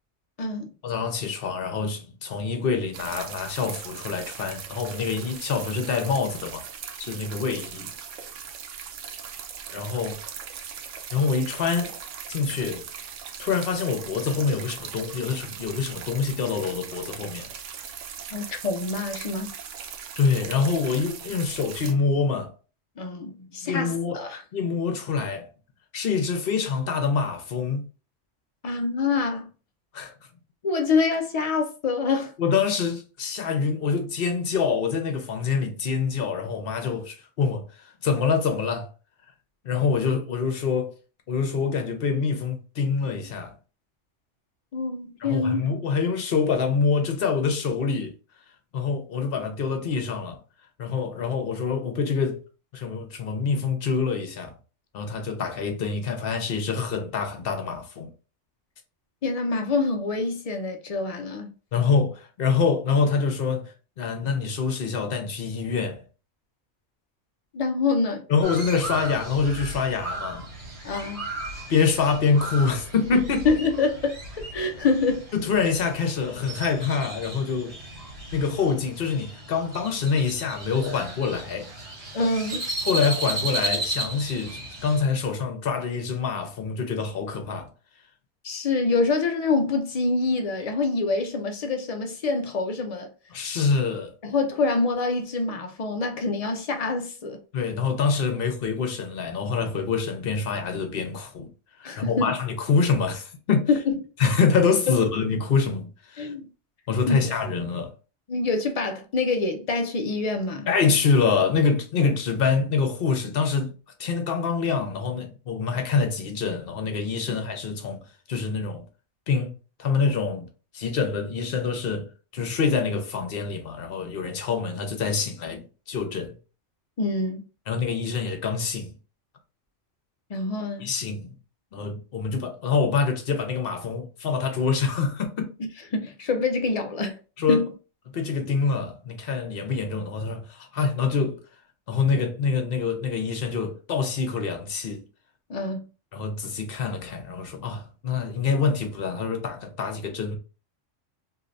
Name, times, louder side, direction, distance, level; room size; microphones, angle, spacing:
voice 1, 0.8-6.6 7.0-7.9 9.7-10.2 11.1-12.0 12.3-12.8 13.4-17.5 20.2-22.5 23.7-24.2 24.5-25.5 25.9-27.8 29.9-30.1 32.4-38.9 39.6-40.9 41.3-43.5 45.2-48.1 48.7-50.4 50.8-52.4 52.7-54.5 54.9-58.1 61.7-66.0 68.3-70.5 71.7-73.5 75.3-77.8 78.3-81.7 82.8-87.7 93.3-94.1 97.5-101.5 101.8-103.7 104.2-106.3 106.9-107.9 110.7-113.7 114.0-118.8 119.3-119.5 119.8-120.5 120.7-126.3 127.7-129.0 130.8-131.3 131.7-135.5 137.4-137.6 138.1-141.4 141.9-145.0 146.1-150.4, left 5 dB, 55° left, 0.8 m, -26 dB
sound 1, 2.9-21.9, right 7 dB, 90° right, 0.9 m, -39 dB
voice 2, 18.3-19.5 23.0-24.4 28.6-29.5 30.6-32.3 44.7-45.7 59.2-61.5 67.5-68.3 70.8-71.3 73.5-74.2 74.5-75.3 82.1-82.6 88.4-93.1 94.2-97.4 101.8-102.3 103.7-103.9 106.2-106.5 106.9-107.2 108.3-110.7 127.0-127.4 130.3-130.9 135.9-137.2 137.5-137.6 145.5-145.9, left 3 dB, 80° left, 0.3 m, -26 dB
Crow, 68.4-85.0, right 2 dB, 60° right, 1.3 m, -35 dB
3.1 x 2.6 x 2.5 m
omnidirectional pair, 1.2 m